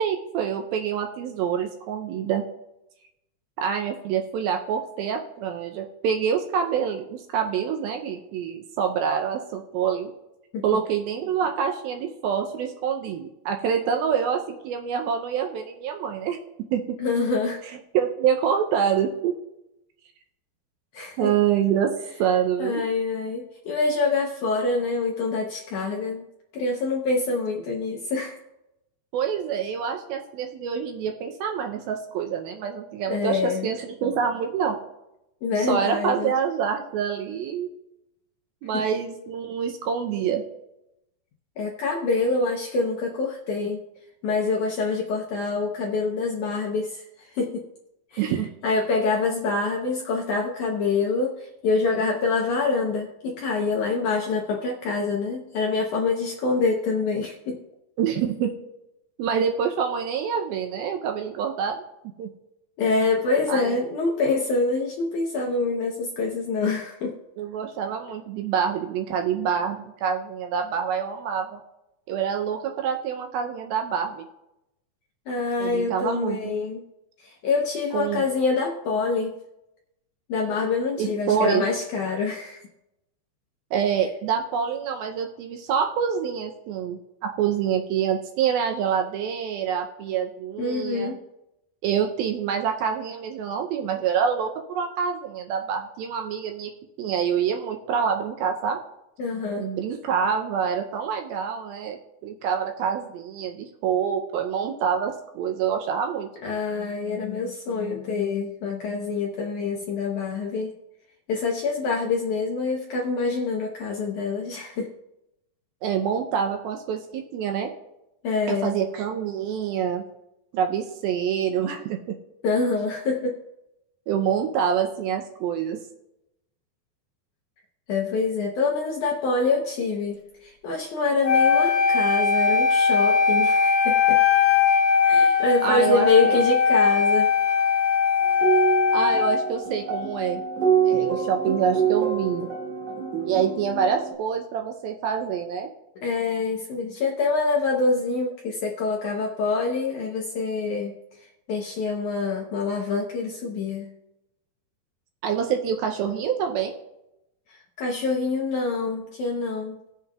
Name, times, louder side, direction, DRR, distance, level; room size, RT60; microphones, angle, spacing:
voice 1, 0.0-2.5 3.6-10.1 10.6-16.4 16.7-17.0 17.6-19.3 21.2-21.9 22.2-22.8 29.1-34.8 35.6-37.7 38.6-40.4 48.2-48.5 58.0-58.5 59.2-61.8 62.2-62.3 63.5-63.8 67.4-71.6 72.1-74.2 75.6-76.5 77.9-78.2 81.0-81.6 83.7-91.1 91.8-96.7 97.0-98.8 99.6-106.3 115.8-117.7 118.5-120.0 120.5-122.2 124.1-125.8 135.6-136.4 138.9-140.4 140.9-142.5 143.2-145.7 155.2-156.7, right 7 dB, 80° right, 3 dB, 2.4 m, -26 dB
voice 2, 17.0-17.6 20.9-21.3 22.6-26.2 26.5-28.4 33.1-33.7 35.4-36.3 38.7-38.8 41.6-43.8 44.2-47.6 48.1-48.3 48.6-57.6 62.8-67.2 75.3-76.8 77.2-79.4 80.3-82.6 90.6-91.2 99.2-99.7 106.4-110.7 111.3-114.9 118.2-118.8 122.4-123.4 127.9-134.2 135.1-137.3 146.0-150.9 151.2-153.9 157.5-159.8, left 3 dB, 75° left, -1 dB, 1.8 m, -26 dB
Wind instrument woodwind instrument, 131.2-139.5, left 6 dB, 55° left, 1.0 m, -20 dB
sound 1, 138.2-144.1, right 8 dB, 45° right, 2.7 m, -26 dB
19.0 x 7.4 x 2.4 m, 0.87 s
omnidirectional pair, 4.7 m